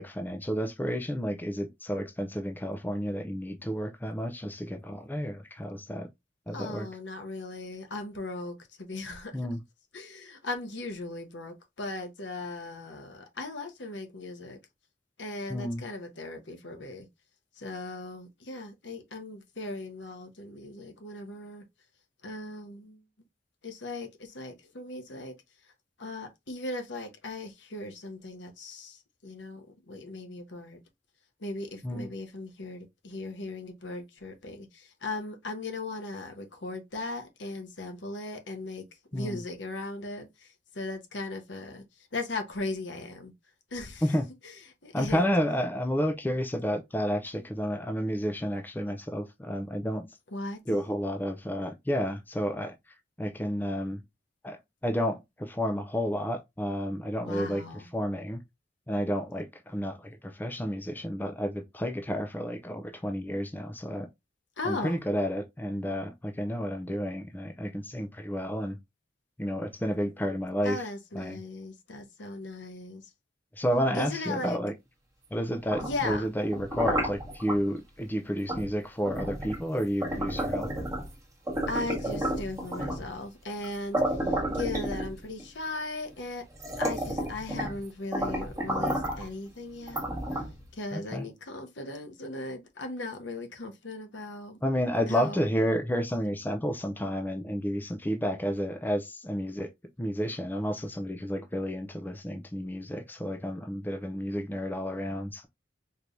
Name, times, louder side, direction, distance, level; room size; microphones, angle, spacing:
voice 1, 0.0-6.1 6.5-6.9 9.3-9.6 15.5-15.8 31.8-32.1 39.1-39.4 44.0-44.2 44.9-50.1 50.7-52.7 53.2-54.0 54.4-54.6 54.8-57.6 57.9-58.4 58.9-64.1 64.7-68.8 69.4-70.8 71.2-71.4 73.6-74.7 75.3-80.8 90.9-91.3 94.6-99.7 100.0-105.5, equal, 10° left, 0.5 m, -31 dB
voice 2, 6.5-9.4 9.9-14.6 15.2-17.1 17.6-21.6 22.2-23.0 23.6-25.3 26.0-30.8 31.4-38.8 39.1-43.3 43.7-44.2 44.4-45.3 50.3-50.6 57.2-57.9 64.6-65.0 70.6-73.0 73.9-74.6 75.8-76.3 81.7-86.4 86.8-90.0 90.3-90.4 90.7-94.6 95.1-95.4, left 2 dB, 75° left, 1.1 m, -38 dB
sound 1, 75.5-77.6 78.5-78.7 79.0-81.1 81.5-83.1 83.6-83.7 83.9-85.4 86.1-86.2 86.5-87.8 88.1-89.3 89.9-90.7, right 1 dB, 20° right, 1.7 m, -31 dB
4.4 x 3.3 x 2.6 m
head